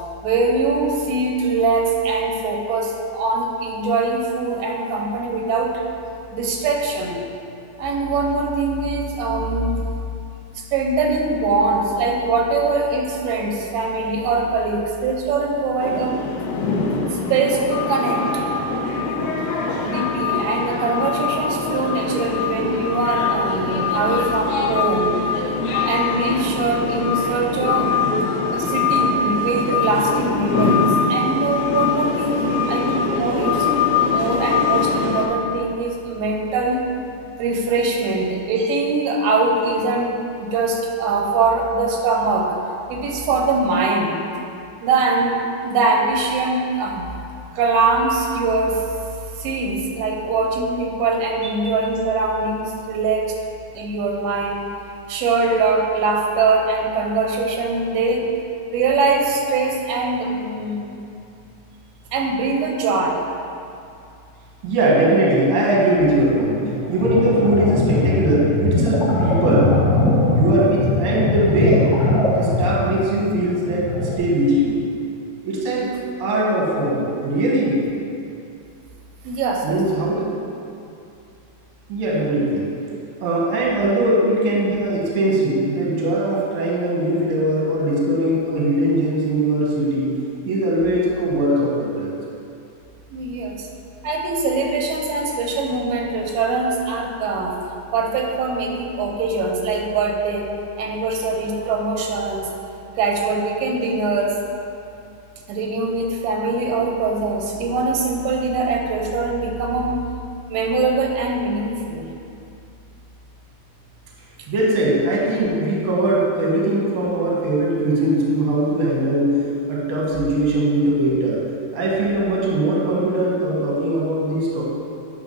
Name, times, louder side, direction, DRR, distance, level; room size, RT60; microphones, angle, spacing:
voice 1, 0.2-5.8 6.3-7.2 7.8-9.8 10.6-16.2 17.3-18.4 19.8-25.4 25.8-27.9 28.5-33.7 34.0-36.8 37.4-42.6 42.9-44.2 44.8-47.1 47.6-48.8 49.4-53.4 53.7-54.7 55.1-58.3 58.7-60.9 62.1-63.2 79.2-79.8 93.1-93.7 94.0-97.5 97.9-100.5 100.8-102.5 103.0-104.4 105.5-110.0 110.5-112.1, right 3 dB, 85° right, 1 dB, 2.7 m, -22 dB
sound 1, 15.8-35.3, left 4 dB, 85° left, 2.6 m, -22 dB
voice 2, 64.6-69.7 70.3-71.9 72.3-73.9 74.2-74.8 75.4-75.9 76.2-77.8 79.6-80.3 81.9-82.8 83.2-90.1 90.4-92.2 114.5-119.4 119.7-121.4 121.7-124.6, right 1 dB, 55° right, -4 dB, 1.6 m, -20 dB
sound 2, 66.5-74.2, left 2 dB, 45° left, 0.9 m, -20 dB
9.7 x 3.5 x 5.4 m, 2.5 s
omnidirectional pair, 4.2 m